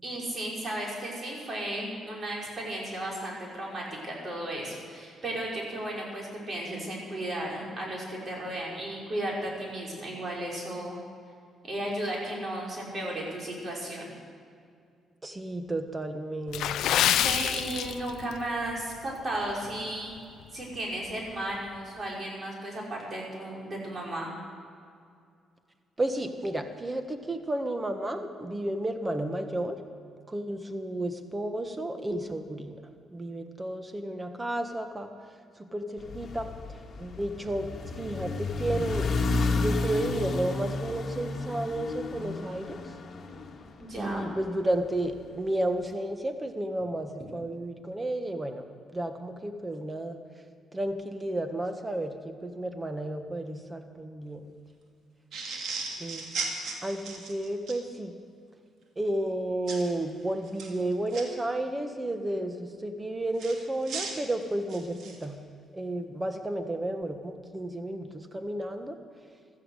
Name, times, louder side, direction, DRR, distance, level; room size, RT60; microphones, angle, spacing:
voice 1, 0.0-11.0 11.6-14.1 17.1-20.2 20.5-24.3 43.8-44.3, right 1 dB, 40° right, -3 dB, 5.5 m, -34 dB
voice 2, 15.2-17.1 26.0-29.8 30.3-32.8 33.1-35.1 35.6-36.5 37.0-37.7 38.0-39.1 39.5-42.8 44.0-48.7 48.9-50.1 50.7-54.4 56.0-56.4 56.8-58.1 59.0-65.4 65.7-69.0, right 1 dB, 20° right, 7 dB, 1.5 m, -32 dB
Water / Splash splatter, 16.5-18.4 18.7-18.9 19.5-19.7 20.2-20.3, left 11 dB, 80° left, 0.5 m, -26 dB
sound 1, 36.0-44.3, left 3 dB, 50° left, 1.9 m, -32 dB
sound 2, 55.3-57.8 59.7-59.9 60.4-61.2 63.4-65.2, right 4 dB, 70° right, 2.7 m, -36 dB
16.0 x 13.0 x 6.6 m, 2.3 s
cardioid pair, 90°, 0 cm